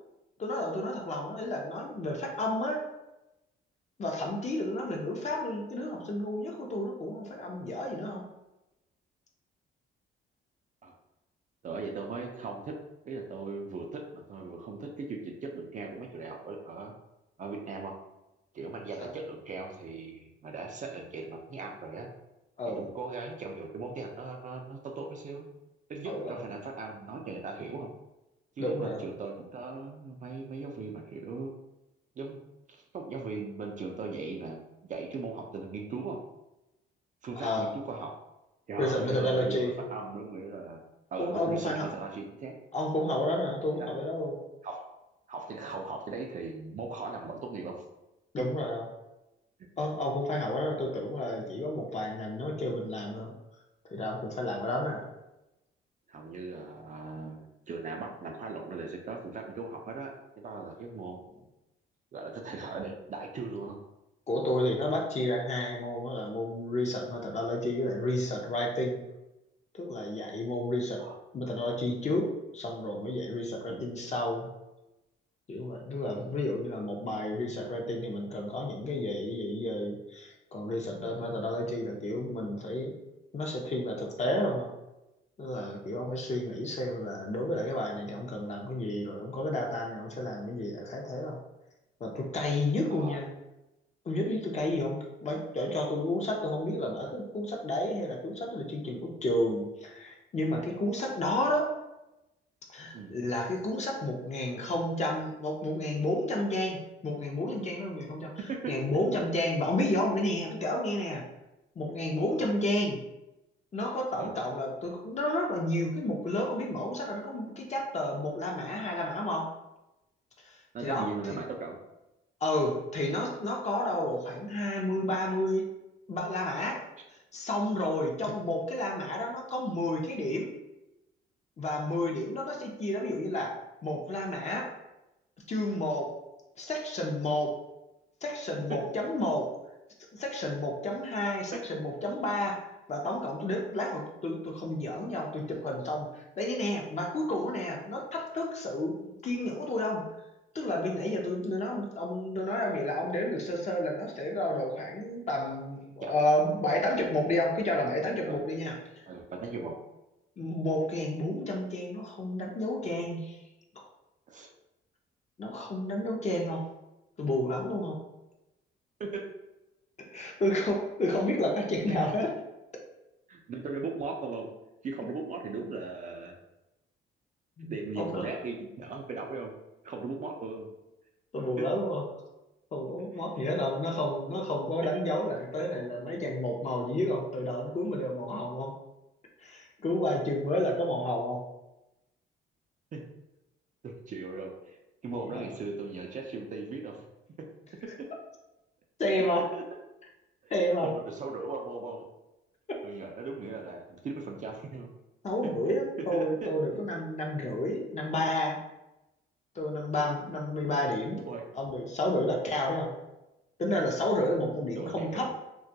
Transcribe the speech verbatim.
Tôi nói là tôi nói thật lòng, ý là nói về phát âm á, và thậm chí là tôi nói về ngữ pháp luôn, cái đứa học sinh ngu nhất của tôi nó cũng không phát âm dở gì nữa không. Bởi vậy tôi mới không thích, ý là tôi vừa thích mà tôi vừa không thích cái chương trình chất lượng cao của mấy trường đại học ở, ở, ở Việt Nam không? Kiểu mang ra là chất lượng cao thì mà đã xác định chạy bằng tiếng Anh rồi á, thì ừ. Cố gắng chọn được cái môn tiếng Anh nó nó nó tốt tốt một xíu, ít nhất là phải làm phát âm nói cho người ta hiểu không? Chứ đúng là trường tôi cũng có mấy mấy giáo viên mà kiểu giống có một giáo viên bên trường tôi dạy là dạy cái môn học tình nghiên cứu không, phương pháp à. nghiên cứu khoa học, methodology phát âm đúng nghĩa là ông ông sao học ông cũng học đó nè, tôi cũng học cái đó luôn. Học học thì không học cái đấy thì môn khỏi làm bằng tốt nghiệp không? Đúng rồi. Ông ông cũng phải học đó, tôi tưởng là chỉ có một vài ngành nó kêu mình làm thôi, thì ra cũng phải làm cái đó nè. Hầu như là uh, trường nào bắt làm khóa luận nên là sẽ có phương pháp nghiên cứu học hết đó, cái đó là cái môn gọi là có thể gọi là đại trưa luôn không? Của tôi thì nó bắt chia ra hai môn, đó là môn research methodology với lại research writing, tức là dạy môn research methodology trước xong rồi mới dạy research writing sau. Kiểu vậy, tức là ví dụ như là một bài research writing thì mình cần có những cái gì gì gì, còn research methodology là kiểu mình phải, nó sẽ thiên về thực tế không? Tức là kiểu ông phải suy nghĩ xem là đối với lại cái bài này thì ông cần làm cái gì, rồi ông có cái data này ông sẽ làm cái gì, là khác thế không? Và tôi cay nhất luôn nha. Tôi biết tôi cay gì không? Cho, cho tôi cuốn sách, tôi không biết là ở cuốn sách đấy hay là cuốn sách là chương trình của trường, nhưng mà cái cuốn sách đó đó là cái cuốn sách một nghìn không trăm một nghìn bốn trăm trang, một nghìn bốn trăm trang đó, một nghìn không trăm một nghìn bốn trăm trang, bạn biết gì không? Để nè, tôi kể nghe nè, một nghìn bốn trăm trang, nó có tổng cộng là tôi nó rất là nhiều cái mục lớn. Không biết mỗi cuốn sách nó có cái chapter một La Mã, hai La Mã không? Nó thì đó thì, ừ thì nó nó có đâu khoảng hai mươi ba mươi La Mã, xong rồi trong một cái La Mã đó nó có mười cái điểm, và mười điểm đó nó sẽ chia ra, ví dụ như là một La Mã chương một section một, section một chấm một, section một chấm hai, section một chấm ba, và tổng cộng tôi đến lát mà tôi tôi không giỡn nhau, tôi chụp hình xong đấy thế nè, mà cuối cùng nè nó thách thức sự kiên nhẫn của tôi không? Tức là bên nãy giờ tôi, tôi nói ông tôi nói ra vậy là ông đếm được sơ sơ là nó sẽ vào đầu khoảng tầm uh, bảy tám chục một đi ông, cứ cho là bảy tám chục một đi nha. bảy tám chục một. một nghìn bốn trăm trang nó không đánh dấu trang, nó không đánh dấu trang không? Tôi buồn lắm đúng không? tôi không tôi không biết là cái trang nào hết. Nên tôi bút mót không? Chứ không có bút mót thì đúng là điện gì mà lát đi đỡ phải đọc phải không? Không có bút mót luôn. Tôi buồn lắm đúng không? Không có bút mót gì hết đâu, nó không nó không có đánh dấu lại tới này là mấy trang một màu gì hết không? Từ đầu đến cuối mình đều màu hồng không? Cứ qua chương mới là có màu hồng không? Tôi chịu rồi. Cái môn đó ngày xưa tôi nhờ ChatGPT viết đâu. Xem không? Xem không? Tôi xấu rửa qua môn không? Bây giờ nó đúng nghĩa là chín mươi phần trăm. Xấu rưỡi á, tôi tôi được có năm năm rưỡi, năm ba. Tôi năm ba, năm mươi ba điểm. Ông được sáu rưỡi là cao không? Tính ra là sáu rưỡi là một môn điểm không thấp.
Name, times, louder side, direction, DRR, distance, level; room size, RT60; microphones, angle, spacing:
voice 1, 0.4-2.8 4.0-8.2 19.0-19.1 22.6-22.9 26.1-26.3 28.6-29.0 37.4-37.7 38.8-39.8 41.2-41.9 42.7-44.4 48.3-48.9 49.8-53.3 53.9-55.0 64.3-69.0 69.8-71.0 71.3-74.5 75.5-83.0 83.3-84.7 85.4-91.4 92.0-93.3 94.0-101.7 102.7-108.3 108.7-111.2 111.8-113.0 113.7-119.4 120.4-121.4 122.4-125.7 126.1-126.8 127.3-130.5 131.6-133.5 133.8-134.7 135.5-136.1 136.6-137.5 138.2-139.5 140.1-142.6 142.9-150.1 150.5-159.1 160.4-163.4 165.4-166.6 167.2-168.0 170.1-172.3 177.6-178.3 181.3-182.0 182.7-188.8 189.4-191.4 195.1-195.4 199.0-199.5 200.5-200.9 205.2-208.6 209.5-211.2 211.5-212.9 213.6-215.3, left 1 dB, 35° left, 0 dB, 0.5 m, -31 dB
voice 2, 11.6-12.8 13.0-16.9 17.4-18.0 18.5-22.1 22.8-25.5 25.9-27.9 28.6-31.5 32.2-32.4 32.7-36.2 37.2-38.1 38.7-40.8 41.1-42.6 43.8-43.9 44.6-44.9 45.3-47.8 50.7-50.8 56.1-57.4 57.7-61.2 62.1-63.8 71.0-71.2 73.7-73.9 92.9-93.2 102.9-103.1 108.4-108.7 114.2-114.3 120.7-121.8 138.7-138.8 141.5-141.6 156.0-156.2 158.3-158.4 159.1-159.7 164.3-164.5 169.0-169.2 171.8-172.1 173.3-174.5 174.8-176.3 177.6-179.5 179.8-180.7 181.6-181.7 183.1-183.2 184.9-185.0 192.9-193.0 193.8-194.8 195.0-197.1 197.8-197.9 199.4-199.6 200.4-200.5 200.8-202.1 202.8-204.9 205.4-205.5 206.1-206.5 211.2-211.5 214.8-215.3, right 4 dB, 40° right, 2 dB, 0.4 m, -38 dB
2.2 x 2.1 x 2.7 m, 0.95 s
cardioid pair, 90°, 20 cm